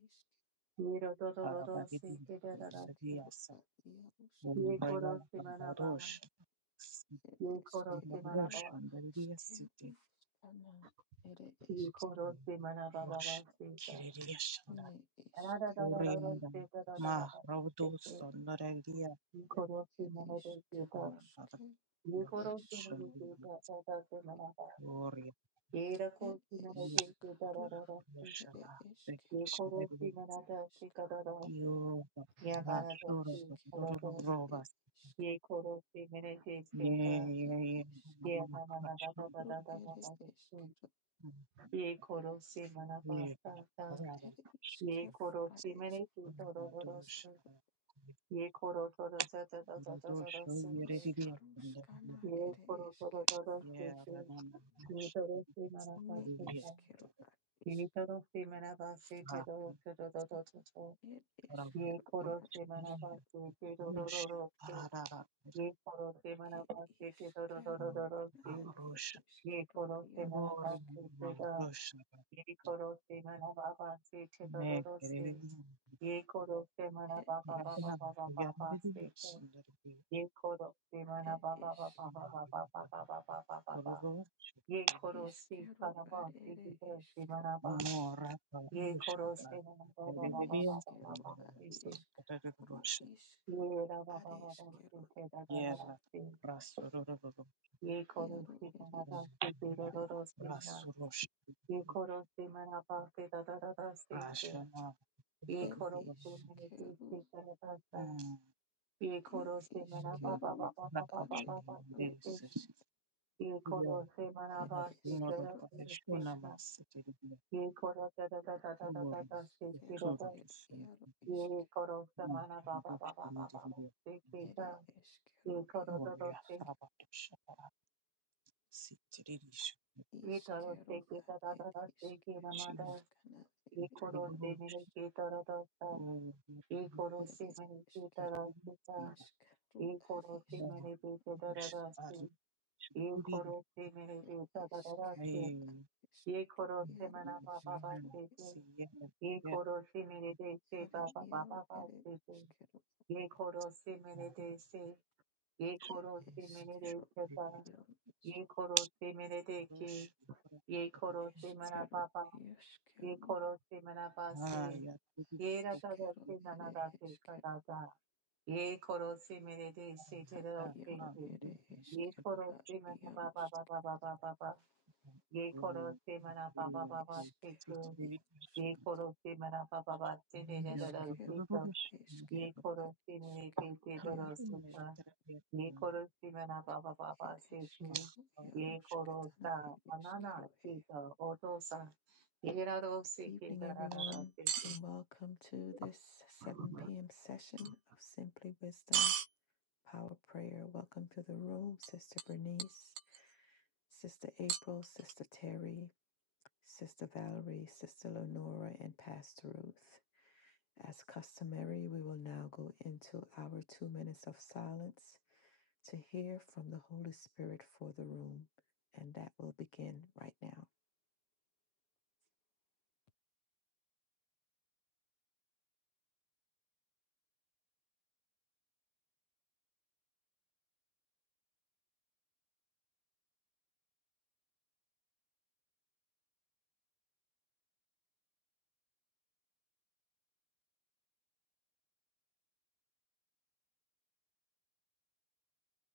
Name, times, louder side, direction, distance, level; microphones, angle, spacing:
voice 1, 0.8-3.3 4.6-6.2 7.4-8.8 11.7-14.1 15.3-17.4 17.8-18.2 19.3-21.3 22.0-24.8 25.7-28.3 29.3-31.5 32.4-34.2 35.2-37.3 38.2-40.7 41.6-44.0 44.8-47.4 48.3-51.1 52.2-56.8 57.7-61.0 61.7-64.9 65.5-68.7 69.4-71.7 72.7-75.4 76.0-79.4 80.1-84.1 84.7-87.9 88.7-90.8 91.0-92.0 93.5-96.4 96.8-96.9 97.8-100.9 101.7-104.7 105.5-108.2 109.0-112.4 113.4-116.6 117.5-120.4 121.3-124.9 125.5-126.7 130.2-133.0 133.7-136.0 136.7-139.2 139.8-142.3 143.0-145.5 146.3-148.6 149.2-152.5 153.1-155.0 155.6-157.7 158.2-160.4 160.7-162.3 163.0-164.8 165.4-167.9 168.5-171.4 171.9-174.6 175.3-178.0 178.6-181.7 182.3-185.0 185.5-188.1 188.5-191.9 192.4-194.8 196.4-196.9 197.6-197.7, right 5 dB, 60° right, 8.1 m, -43 dB
voice 2, 1.4-2.2 2.5-2.6 3.0-3.5 4.4-5.2 5.6-6.2 6.8-7.2 7.9-9.9 13.0-13.4 13.8-14.9 15.8-16.6 17.0-19.2 21.0-21.1 21.4-21.5 22.7-23.3 24.8-25.3 26.7-27.0 28.1-28.8 29.1-29.2 29.5-30.1 31.4-32.2 32.6-33.4 33.8-34.7 36.7-39.1 41.2-41.4 43.0-43.4 43.9-44.3 44.6-44.8 46.4-47.6 48.0-48.1 49.8-52.2 53.3-53.4 53.6-54.5 54.8-55.1 56.2-56.6 59.2-59.8 61.5-61.7 62.8-63.1 63.8-64.2 64.6-65.5 67.8-67.9 68.4-69.2 70.2-72.2 74.4-75.7 77.5-78.0 78.3-80.0 82.2-82.3 83.7-84.5 84.9-85.0 87.6-89.5 90.1-90.8 91.1-91.5 91.8-92.0 92.3-93.0 95.5-96.0 96.4-97.3 99.1-99.5 99.8-99.9 100.4-101.3 104.1-104.9 105.4-105.7 106.1-106.2 107.9-108.4 109.9-110.4 110.9-111.0 111.3-111.6 112.0-112.7 113.7-114.0 114.7-115.5 115.7-117.4 118.8-119.3 120.0-120.2 120.7-120.9 122.2-122.4 122.7-123.0 123.2-123.9 125.9-126.7 127.1-127.3 127.6-127.7 128.7-129.7 132.5-132.9 134.1-134.8 135.9-136.6 139.0-139.1 140.5-140.9 141.6-142.1 142.8-142.9 143.2-143.4 145.2-145.8 146.8-146.9 147.2-147.4 147.6-149.1 149.4-149.6 154.1-154.3 155.8-155.9 156.8-156.9 158.8-158.9 159.7-160.1 160.5-160.6 164.3-165.4 170.6-170.7 171.0-171.6 171.9-172.0 175.5-175.9 176.5-177.3 177.7-178.2 180.4-182.3 183.6-183.7 183.9-184.8 185.3-185.4 185.7-185.8 187.8-188.5 194.0-194.1, right 3 dB, 5° right, 3.1 m, -42 dB
voice 3, 3.5-4.4 7.3-7.4 7.7-7.8 8.1-8.6 9.1-10.0 10.4-10.9 11.2-11.9 14.7-15.0 15.3-15.5 17.0-17.1 20.3-20.5 21.0-21.3 21.6-21.7 22.4-22.5 26.2-26.4 26.8-27.0 27.6-27.7 28.5-29.1 30.7-30.8 32.7-32.8 33.3-33.4 35.0-35.1 39.4-40.0 40.4-40.5 44.2-44.3 44.7-45.1 45.5-45.6 47.0-47.1 50.8-51.1 51.4-52.3 52.7-52.8 56.0-56.3 56.6-56.7 57.0-57.1 57.7-57.8 59.0-59.1 61.0-61.2 61.5-61.7 62.8-62.9 66.5-66.6 67.2-68.0 68.5-68.6 69.3-69.4 70.1-70.2 77.7-77.9 81.3-81.4 81.8-81.9 85.6-86.7 87.0-87.1 90.2-90.6 91.7-92.0 92.7-93.3 94.2-94.6 95.7-95.8 98.2-99.3 105.6-105.8 106.2-106.4 106.7-107.2 109.3-109.5 110.2-110.7 111.3-111.5 112.0-112.1 112.4-112.5 114.6-114.7 115.0-115.2 116.2-116.3 119.8-120.0 120.7-121.5 124.4-124.7 125.0-125.2 125.5-125.6 126.0-126.1 130.1-131.0 132.0-132.1 132.9-133.0 133.3-133.4 137.9-138.0 139.2-139.3 139.7-139.9 140.5-140.6 144.7-144.9 146.1-146.2 146.9-147.1 147.5-147.6 150.8-150.9 151.2-152.0 156.4-156.9 158.2-158.3 161.4-161.9 162.4-163.3 166.6-166.8 167.1-167.2 170.3-170.4 170.7-172.0 173.0-173.2 177.1-177.3 178.0-178.1 178.5-178.6 180.7-180.9 181.2-181.3 182.1-182.2 183.3-183.4 184.1-184.3 187.6-187.8 188.4-188.8 189.4-189.5 190.0-190.1 190.4-190.5 193.2-194.3 194.6-199.1 199.9-203.6 203.9-205.9 206.6-215.6 215.8-218.5 218.9-220.6, left 7 dB, 75° left, 1.3 m, -49 dB
sound 1, 194.1-194.8 197.6-197.7 198.9-199.3 201.8-201.9 202.2-202.3 202.6-203.2 204.5-205.1, right 9 dB, 90° right, 5.9 m, -35 dB
omnidirectional pair, 5.6 m